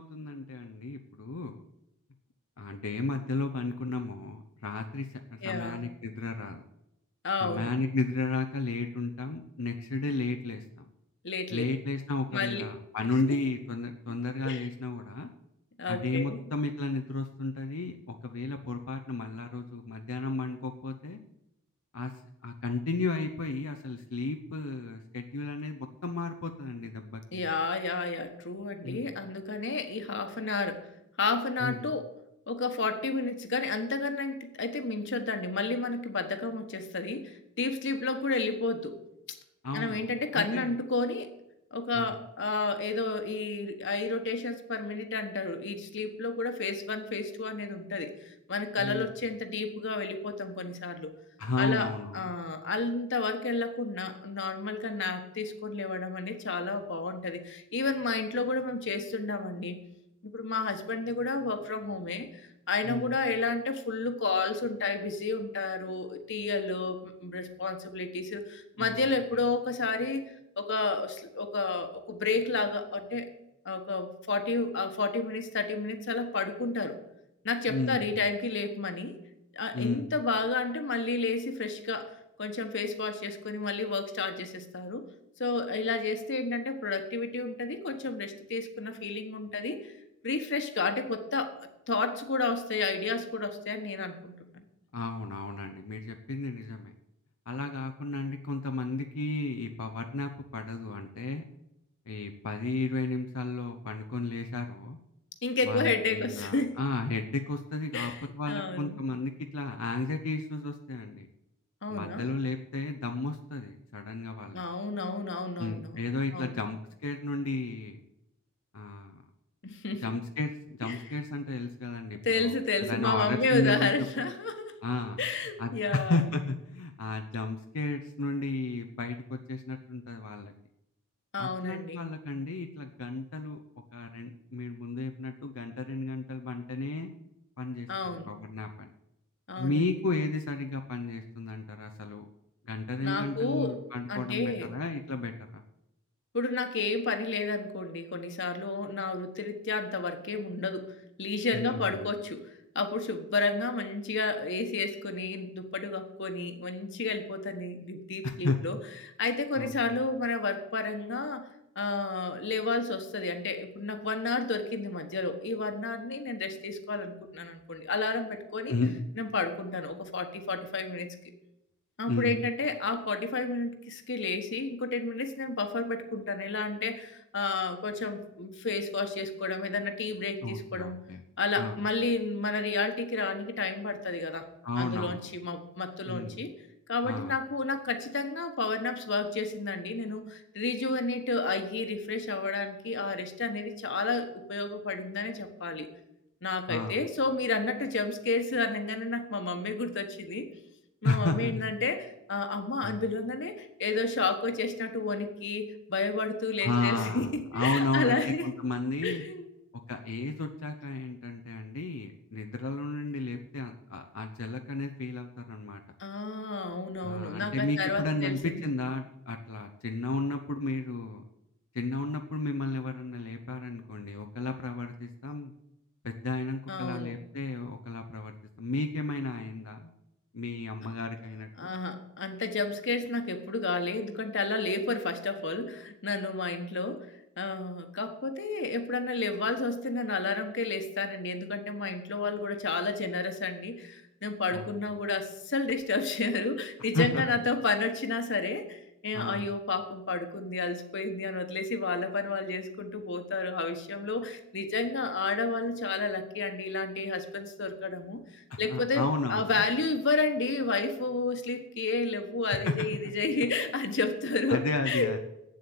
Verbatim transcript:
అవుతుందంటే అండి ఇప్పుడు ఆ డే మధ్యలో పనుకున్నామో రాత్రి స యాహ్! సమయానికి నిద్ర రాదు. అవును. సమయానికి నిద్ర రాక లేట్ ఉంటాం. నెక్స్ట్ డే లేట్ లేస్తాం. లేట్ లే లేట్ లేసినా ఒకవేళ మళ్ళీ పనుండి తొందర తొందరగా లేసినా గూడా ఆ డే ఓకే. మొత్తం ఇట్లా నిద్రొస్తుంటది. ఒకవేళ పొరపాటున మళ్ళా రోజు మధ్యాహ్నం పండుకోకపోతే ఆ స్ ఆ కంటిన్యూ అయిపోయి అసలు స్లీప్ షెడ్యూల్ అనేది మొత్తం మారిపోతదండి దెబ్బకి. యాహ్! యాహ్! యాహ్! ట్రూ అండి. హ్మ్. అందుకనే ఈ half an hour, half an hour హ్మ్. టు ఒక ఫార్టీ మినిట్స్ గాని అంతకన్నా అయితే అయితే మించొద్దండి. మళ్ళీ మనకి బద్ధకం వచ్చేస్తది. డీప్ స్లీప్‌లోకి కూడా ఎళ్ళిపోవద్దు. మనం అవును. ఏంటంటే అంటే కన్ను అంటుకొని ఒక ఆ! ఆహ్, ఏదో ఈ ఐ రొటేషన్స్ పర్ మినిట్ అంటారు. ఈ స్లీప్‌లో కూడా ఫేజ్ వన్, ఫేజ్ టూ అనేది ఉంటది. మనకు హ్మ్. కలలొచ్చేంత డీప్‌గా వెళ్ళిపోతాం కొన్నిసార్లు. అలా ఆ! అవునవునవును. అంత వరకెళ్ళకుండా నార్మల్‌గా న్యాప్ తీసుకొని లేవడం అనేది చాలా బావుంటది. ఈవెన్ మా ఇంట్లో గూడా మేము చేస్తుంటామండి. ఇప్పుడు మా హస్బెండ్‌ది గూడా వర్క్ ఫ్రమ్ హోమే. ఆయన హ్మ్. గూడా ఎలా అంటే ఫుల్ కాల్స్ ఉంటాయి. బిజీ ఉంటారు. టీఎల్, రెస్పాన్సిబిలిటీస్ హ్మ్. మధ్యలో ఓకే. ఎప్పుడో ఒకసారి ఒక స్ ఒక ఒక బ్రేక్ లాగా అంటే ఒక ఫార్టీ ఆహ్, ఫార్టీ మినిట్స్, థర్టీ మినిట్స్ అలా పడుకుంటారు. నాకు చెప్తారు ఈ హుహు. టైంకి లేపమని. ఆహ్, హ్మ్. ఎంత బాగా అంటే మళ్ళీ లేసి ఫ్రెష్‌గా కొంచెం ఫేస్ వాష్ చేసుకొని మళ్ళీ వర్క్ స్టార్ట్ చేసేస్తారు. సో, ఇలా చేస్తే ఏంటంటే ప్రొడక్టివిటీ ఉంటది. కొంచెం రెస్ట్ తీసుకున్న ఫీలింగ్ ఉంటది. రిఫ్రెష్‌గా అంటే కొత్త థాట్స్ కూడా వస్తాయి. ఐడియాస్ కూడా వస్తాయని నేను అనుకుంటున్నాను. అవునవునండి. మీరు చెప్పింది నిజమే. అలా గాకుండా అండి కొంతమందికి ఈ పవర్ న్యాప్ పడదు. అంటే ఈ పది, ఇరవై నిమిషాల్లో పండుకొని లేచారో ఇంకెక్కువ హెడేక్ వాళ్ళకింకా వస్తది. ఆ! హెడ్‌ఏకొస్తది. కాకపోతే వాళ్ళకి అవును. కొంతమందికి ఇట్లా యాంక్సైటీ ఇష్యూస్ వస్తాయండి. అవునా? మధ్యలో లేపితే దమ్మొస్తది సడెన్‌గా వాళ్ళకి. హ్మ్. అవునవునవునవునవును. ఏదో ఇట్లా అవును. జంప్ స్కేర్ నుండి ఆహ్, జంప్ స్కేర్స్ జంప్ స్కేర్స్ అంటే తెలుసు కదండీ! ఇప్పుడు తెలుసు. తెలుసు. ఏదైనా మా హారర్ మమ్మీ సినిమా ఉదాహరణ. చూసినప్పుడు ఆ! అద్ యాహ్! ఆ జంప్ స్కేర్స్ నుండి బయటకొచ్చేసినట్టుంటది వాళ్ళకి. అట్లాంటి అవునండి. వాళ్ళకండి ఇట్లా గంటలు ఒక రెం మీరు ముందు చెప్పినట్టు గంట, రెండు గంటలు పంటేనే పని చేస్తది అవును. పవర్ న్యాప్ అని. అవునండి. మీకు ఏది సరిగ్గా పనిచేస్తుందంటారసలు? గంట, రెండు నాకు గంటలు పండుకోవడం అంటే బెటరా? ఇట్లా బెటరా? ఇప్పుడు నాకేం పని లేదనుకోండి, కొన్నిసార్లు నా వృత్తిరీత్యా అంత వర్కేముండదు. లీజర్‌గా హుహు. పడుకోవచ్చు. అప్పుడు శుభ్రంగా మంచిగా ఏసీ యేసుకొని, దుప్పటి కప్పుకొని, మంచిగా ఎళ్ళిపోతాను ని డీప్ డీప్ స్లీప్‌లో. అయితే ఓకే. కొన్నిసార్లు మన వర్క్ పరంగా ఆహ్, లేవాల్సొస్తది. అంటే ఇప్పుడు నాకు ఒక అవర్ దొరికింది మధ్యలో. ఈ ఒక అవర్‌ని నేను రెస్ట్ తీసుకోవాలనుకుంటున్నాననుకోండి, అలారం పెట్టుకొని హ్మ్. నేను పడుకుంటాను ఒక నలభై, నలభై ఐదు మినిట్స్‌కి. హ్మ్. అప్పుడేంటంటే, ఆ నలభై ఐదు మినిట్స్‌కి లేసి, ఇంకో పది మినిట్స్ నేను బఫర్ పెట్టుకుంటాను. ఎలా అంటే ఆహ్, కొంచెం ఫేస్ వాష్ చేసుకోవడం, ఏదన్నా టీ బ్రేక్ ఓకే. తీసుకోవడం, ఓకే. అలా. ఆ! మళ్ళీ మన రియాలిటీకి రానికి టైం పడతది గదా! అవునవును. అందులోంచి మ హ్మ్. మత్తులోంచి. ఆ! కాబట్టి నాకు, నాకు ఖచ్చితంగా పవర్ నాప్స్ వర్క్ చేసిందండి. నేను రిజువనేట్ అయ్యి, రిఫ్రెష్ అవ్వడానికి ఆ రెస్ట్ అనేది చాలా ఉపయోగపడిందనే చెప్పాలి నాకైతే. ఆ! సో, మీరన్నట్టు జంప్ స్కేర్స్ అనంగానే నాకు మా మమ్మీ గుర్తొచ్చింది. మా మమ్మీ ఏంటంటే ఆహ్, అమ్మ ఆ! అని పిలవంగానే ఏదో షాకొచ్చేసినట్టు వణికి, భయపడుతూ ఆ! లేసేసి అవునవును. అంటే అలానే కొంతమంది ఒక ఏజొచ్చాక ఏంటంటే అండి, నిద్రలో నుండి లేపితే ఆహ్, ఆహ్, ఆ జలకనేది ఫీలవుతారనమాట. ఆ! ఆ! అవునవును. అంటే నాకది తర్వాత మీకెప్పుడన్నా తెలిసింది. అనిపిచ్చిందా? అట్లా చిన్నగున్నప్పుడు మీరు చిన్నగున్నప్పుడు మిమ్మల్ని ఎవరన్నా లేపారనుకోండి, ఒకలా ప్రవర్తిస్తాం. పెద్దయినంక ఒకలా అవును. లేపితే ఒకలా ప్రవర్తిస్తాం. మీకేమైనా అయిందా? మీ అమ్మగారికయినట్టు? అహా! అంత జంప్ స్కేర్స్ నాకెప్పుడు గాలే. ఎందుకంటే అలా లేపరు ఫస్ట్ ఆఫ్ ఆల్ నన్ను మా ఇంట్లో. ఆహ్, కాకపోతే ఎప్పుడన్నా లెవ్వాల్సొస్తే నేను అలారంకే లేస్తానండి. ఎందుకంటే మా ఇంట్లో వాళ్ళు గూడా చాలా జనరస్ అండి. నేను పడుకున్నా ఓకే. గూడా అస్సలు డిస్టర్బ్ చేయరు. నిజంగా నాతో పనొచ్చినా సరే, యాహ్! ఆ! అయ్యో! పాపం పడుకుంది, అలసిపోయింది అని వదిలేసి వాళ్ళ పని వాళ్ళు జేసుకుంటూ పోతారు. ఆ విషయంలో నిజంగా ఆడవాళ్ళు చాలా లక్కీ అండి. ఇలాంటి హస్బెండ్స్ దొరకడము. ఆ! లేకపోతే ఆ అవునవును. వాల్యూ ఇవ్వరండి. వైఫు స్లీప్‌కి "ఏ లెవ్వు అది చెయ్యి, ఇది చెయ్యి" అని చెప్తారు. అదే. అదే. అదే.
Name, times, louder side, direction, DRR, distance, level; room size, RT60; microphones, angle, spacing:
voice 1, 0.0-1.6 2.6-6.6 7.4-10.8 11.5-15.3 15.9-21.2 21.9-22.1 22.4-27.4 28.8-29.1 31.6-31.9 39.6-40.7 41.9-42.2 48.8-49.1 51.4-52.3 62.8-63.1 68.8-69.0 69.3-69.4 77.7-78.2 79.7-80.1 94.9-96.9 97.5-101.4 102.1-105.0 105.6-111.3 111.9-114.6 115.6-118.0 118.7-119.2 120.0-124.1 124.8-125.2 125.6-130.5 131.4-133.6 133.9-137.1 137.6-138.9 139.6-142.3 142.6-145.6 151.5-152.1 158.2-158.6 159.6-159.7 168.7-169.1 172.1-172.4 180.4-181.2 181.6-181.8 184.6-185.3 186.1-186.4 187.0-187.3 196.7-197.0 201.0-201.6 202.8-203.0 206.6-209.2 209.9-215.8 217.0-221.2 221.7-225.5 226.0-229.9 230.3-231.7 244.5-244.7 246.9-247.2 249.1-249.5 258.5-259.5 262.7-262.8 264.5-265.2, left 3 dB, 85° left, 6 dB, 0.8 m, -33 dB
voice 2, 5.4-5.8 7.2-7.7 11.2-11.6 12.3-12.7 14.4-14.6 15.8-16.4 27.3-30.8 31.2-32.0 32.5-39.0 39.7-41.3 41.7-51.1 51.6-59.8 60.2-70.2 70.6-73.3 73.6-77.0 77.4-79.2 79.5-85.1 85.4-89.9 90.2-94.6 105.4-106.8 107.9-109.0 111.8-112.3 114.5-116.6 119.6-120.1 120.8-121.0 122.2-124.7 125.2-126.2 131.3-132.1 137.9-138.3 139.5-139.8 143.0-143.8 144.1-144.7 146.3-150.9 151.2-158.8 159.0-161.5 161.7-168.7 169.2-171.1 172.0-181.0 181.4-184.5 184.8-186.5 186.9-195.9 196.4-200.5 201.0-208.5 209.0-209.4 216.0-218.6 226.7-227.1 230.8-230.9 231.6-237.1 237.4-265.2, left 3 dB, 60° left, 7 dB, 1.3 m, -31 dB
8.5 x 7.7 x 8.5 m, 0.83 s
head